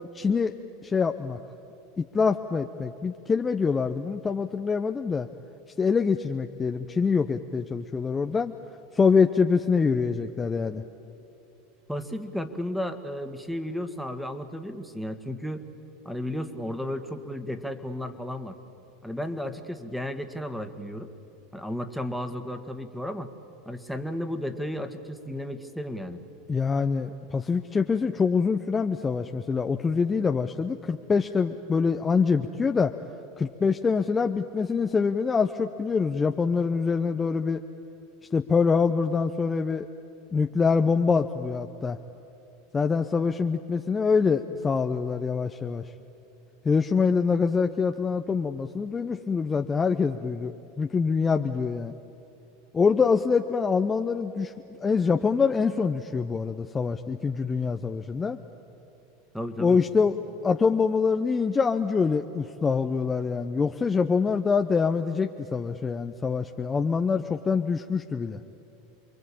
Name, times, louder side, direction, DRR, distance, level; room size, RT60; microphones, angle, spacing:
voice 1, 0.1-0.5 0.8-1.4 2.0-5.3 5.8-8.5 8.9-10.8 26.5-32.9 33.4-37.6 38.3-39.9 40.3-42.0 42.7-45.8 46.6-51.9 52.7-54.5 54.8-58.4 59.6-68.4, left 5 dB, 20° left, 6 dB, 0.9 m, -25 dB
voice 2, 11.9-15.6 16.1-18.6 19.0-21.1 21.5-23.3 23.7-26.2 59.3-59.8, equal, ahead, 8 dB, 1.9 m, -33 dB
28.5 x 22.5 x 8.7 m, 2.8 s
hypercardioid pair, 90°, 0 cm